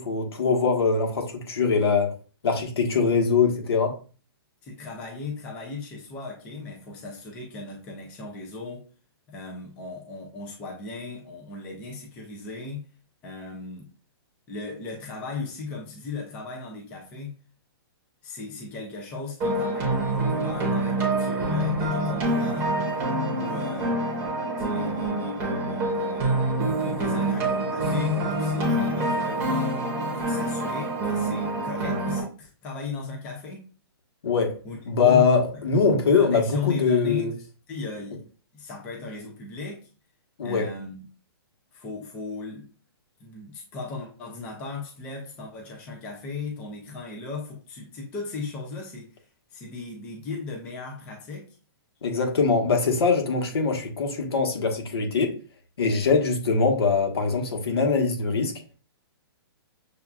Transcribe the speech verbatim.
faut tout revoir, euh, l'infrastructure et la, l'architecture réseau, et cetera. C'est travailler, travailler de chez soi, OK, mais il faut s'assurer que notre connexion réseau, euh, on, on- on soit bien, on, on l'ait bien sécurisé. Euh, le, le travail aussi, comme tu dis, le travail dans des cafés, c'est c'est quelque chose qui est quand même populaire dans la culture euh, déjà contemporaine, où euh, tu sais, les, les, les, les, les, comment dire, les designers graphiques, aussi les gens de développement, faut s'assurer que c'est correct aussi de travailler dans un café. Ouais. Au niveau Bah, nous, on peut, on a protection beaucoup des données, de... tu sais, il y a- il- ça peut être un réseau public. Ouais. Euh, faut, faut, tu te prends ton ordinateur, tu te lèves, tu t'en vas te chercher un café, ton écran est là. Faut que tu, tu sais, toutes ces choses-là, c'est, c'est des, des guides de meilleures pratiques. Exactement. Bah, c'est ça justement que je fais. Moi, je suis consultant en cybersécurité et j'aide justement, bah, par exemple, si on fait une analyse de risque.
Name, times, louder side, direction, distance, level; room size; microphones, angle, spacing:
voice 1, 0.0-2.1 2.4-4.0 34.2-34.6 34.9-37.3 40.4-40.7 52.0-55.3 55.8-58.5, left 5 dB, 75° left, 1.2 m, -22 dB
voice 2, 4.6-8.9 9.3-12.9 13.2-13.9 14.5-17.3 18.2-22.8 23.3-24.0 24.6-26.4 26.8-29.8 30.2-33.7 34.6-35.3 36.1-37.4 37.7-38.2 38.5-39.9 40.4-41.0 41.7-42.7 43.2-51.6, left 3 dB, 10° left, 0.3 m, -37 dB
sound 1, 19.4-32.2, right 1 dB, 15° right, 0.8 m, -26 dB
6.7 x 2.3 x 2.3 m
hypercardioid pair, 175°, 13 cm